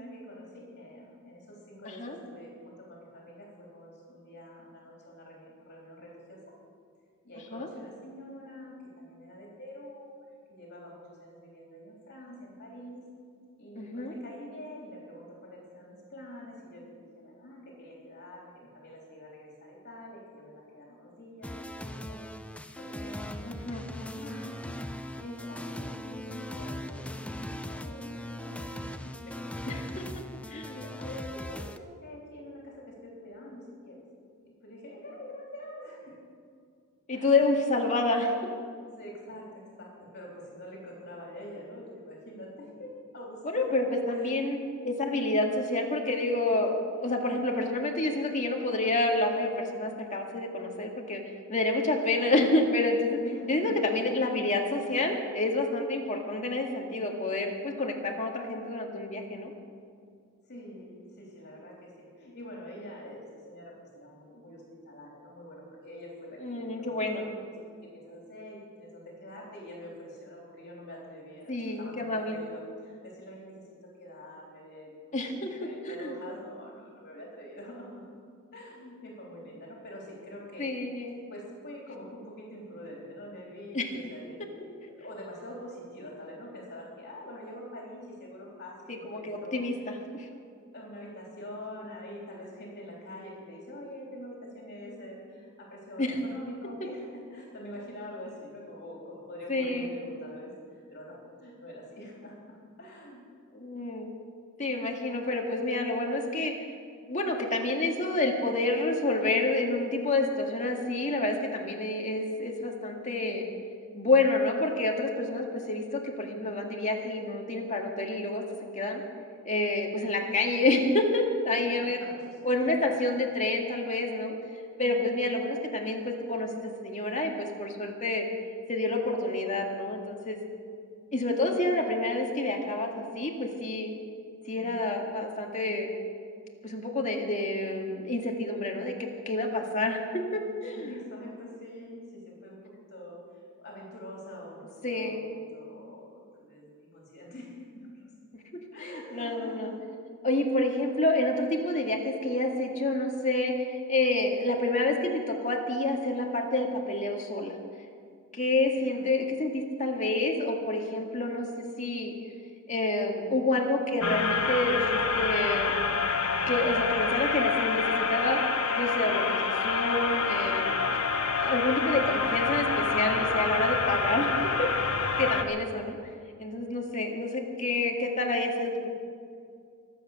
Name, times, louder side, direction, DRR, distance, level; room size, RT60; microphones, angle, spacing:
voice 1, 0.0-2.0 2.3-6.4 7.2-10.2 10.5-13.0 13.6-22.2 22.8-24.6 25.1-28.9 29.2-30.1 30.7-34.0 34.4-36.2 37.1-37.3 39.0-44.4 53.2-53.7 60.5-73.6 74.0-78.1 78.5-80.7 81.3-90.4 90.7-103.2 121.5-122.8 124.8-125.1 134.4-134.8 140.8-148.1 148.7-149.7 158.8-159.1 175.7-176.0, left 1 dB, 50° left, -2 dB, 3.6 m, -45 dB
voice 2, 13.8-14.1 23.4-23.9 29.7-30.1 30.5-30.8 37.1-38.4 43.4-51.2 51.5-53.2 53.5-59.5 66.4-67.3 71.5-72.4 75.1-75.5 75.9-76.1 80.6-81.2 83.7-83.8 89.0-89.7 90.1-90.3 96.0-96.2 99.5-99.9 103.5-104.1 104.6-106.5 107.1-113.5 113.9-118.4 118.7-119.0 119.4-122.0 122.4-124.3 124.8-128.3 128.7-130.4 131.1-133.9 134.5-135.9 136.6-140.9 144.8-145.3 148.8-149.7 150.2-157.6 158.3-162.1 162.7-165.8 166.5-168.4 168.8-170.7 171.3-174.3 174.6-174.7 175.2-176.0 176.4-178.9, left 2 dB, 35° left, 1 dB, 2.0 m, -28 dB
sound 1, 21.4-31.8, left 1 dB, 5° left, 0.5 m, -39 dB
sound 2, 164.0-175.4, left 5 dB, 90° left, 1.1 m, -27 dB
24.0 x 8.4 x 6.6 m, 2.2 s
head